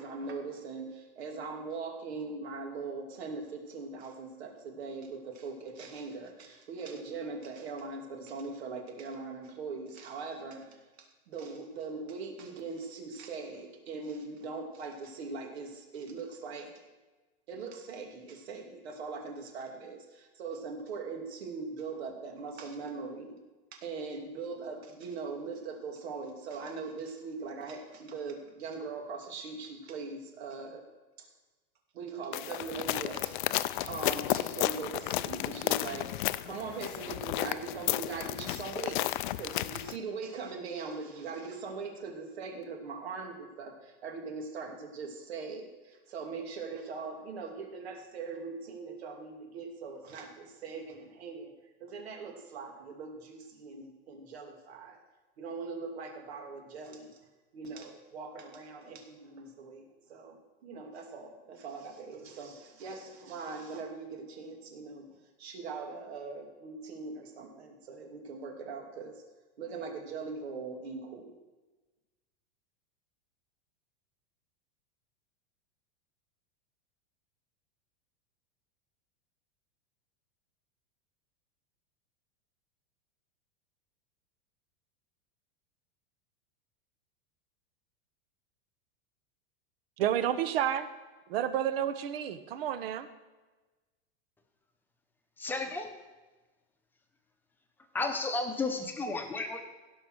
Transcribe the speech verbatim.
I'm noticing as I'm walking my little ten to fifteen thousand steps a day with the folk at the hangar. We have a gym at the airlines, but it's only for like the airline employees. However, the the weight begins to sag, and when you don't like to see, like it's it looks like it looks saggy. It's saggy. That's all I can describe it as. So it's important to build up that muscle memory and build up, you know, lift up those small weights. So I know this week, like I had the young girl across the street, she plays, uh, what do you call it, W N B A. Um, she plays overseas, and she's like, come on, Pastor Nikki, you gotta get some, you gotta get you some weights, because you see the weight coming down, but you gotta get some weights because it's sagging, because my arms and stuff, everything is starting to just sag. So make sure that y'all, you know, get the necessary routine that y'all need to get so it's not just sagging and hanging. Because then that looks sloppy. It looks juicy and, and jellified. You don't want to look like a bottle of jelly, you know, walking around after you lose the weight. So, you know, that's all. That's all I got to add. So, yes, Ron, whenever you get a chance, you know, shoot out a, a routine or something so that we can work it out, because looking like a jelly roll ain't cool. Joey, don't be shy. Let a brother know what you need. Come on now. Say it again? I was, I was doing some schoolwork. What, what?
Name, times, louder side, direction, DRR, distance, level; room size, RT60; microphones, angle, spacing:
voice 1, 0.0-10.8 11.3-16.7 17.5-23.4 23.7-30.8 31.2-31.3 31.9-36.1 36.4-51.5 51.8-55.0 55.4-57.2 57.5-65.1 65.4-69.2 69.6-71.3, right 4 dB, 85° right, 2 dB, 2.8 m, -41 dB
sound 1, 32.3-40.0, left 16 dB, 55° left, 0.5 m, -33 dB
voice 2, 90.0-90.9 91.3-93.1, right 10 dB, 70° right, 12 dB, 1.1 m, -30 dB
voice 3, 95.4-95.9 97.9-99.6, left 3 dB, 5° left, 5 dB, 0.8 m, -33 dB
16.5 x 5.6 x 6.3 m, 1.2 s
supercardioid pair, 165°, 31 cm